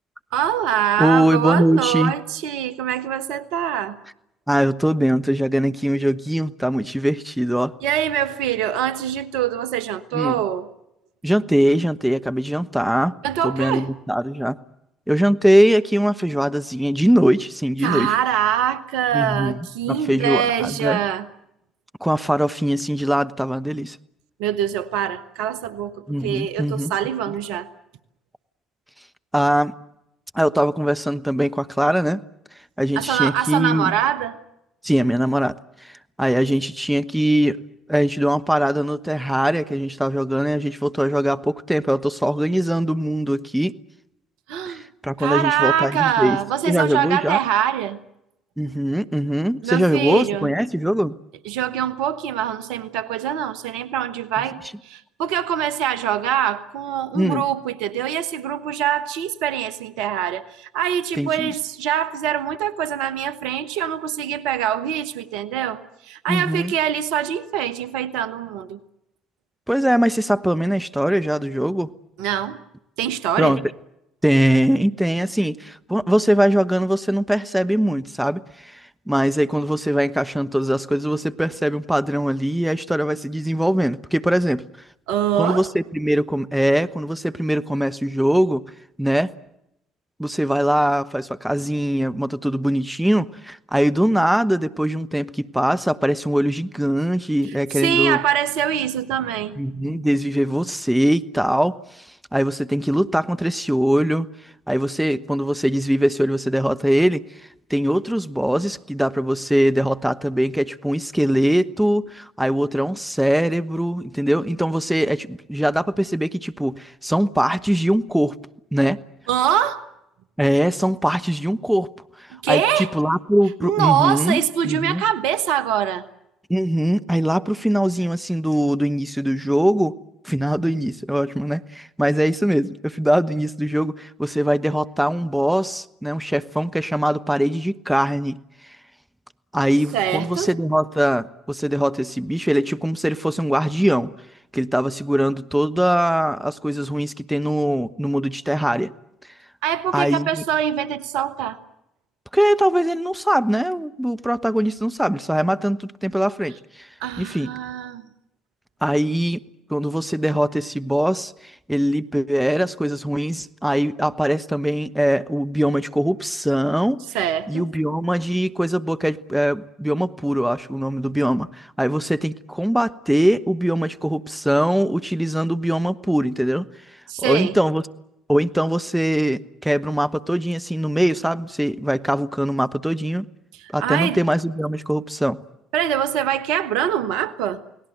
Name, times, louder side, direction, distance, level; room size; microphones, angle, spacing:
voice 1, 0.3-4.0 7.8-10.7 13.2-13.9 17.8-21.3 24.4-27.7 32.9-34.4 44.5-44.8 45.2-48.0 49.6-50.5 51.4-65.8 66.1-68.8 72.2-72.6 73.0-73.6 85.1-85.6 97.8-100.0 119.3-119.8 122.3-122.9 123.6-126.0 139.9-140.5 149.6-151.6 157.0-158.0 167.1-167.7 177.1-177.6 183.6-184.2 185.7-187.6, right 10 dB, 70° right, 1.2 m, -23 dB
voice 2, 1.0-2.1 4.5-7.7 10.1-10.4 11.2-13.1 13.4-14.6 15.1-18.1 19.1-21.0 22.0-24.0 26.1-26.9 27.3-27.4 29.3-29.7 30.3-32.2 32.8-34.0 34.8-35.6 35.8-35.9 36.2-37.6 37.9-43.8 44.7-46.4 46.7-47.4 48.6-51.2 54.4-54.5 57.1-57.4 61.2-61.5 66.3-66.7 69.7-71.9 73.4-73.6 74.2-84.6 85.4-88.6 89.0-89.3 90.2-98.2 99.6-102.0 102.3-104.3 104.7-107.2 107.7-118.4 118.7-119.0 120.4-121.9 122.2-124.4 124.6-125.0 126.5-130.0 130.2-138.4 139.5-144.1 144.5-148.9 149.9-150.4 152.3-156.9 157.2-157.5 158.8-159.4 159.7-167.0 167.5-176.6 177.2-177.9 178.3-183.2 183.7-185.4, equal, 5° right, 1.2 m, -21 dB
29.5 x 18.5 x 7.9 m
hypercardioid pair, 55°, 0 cm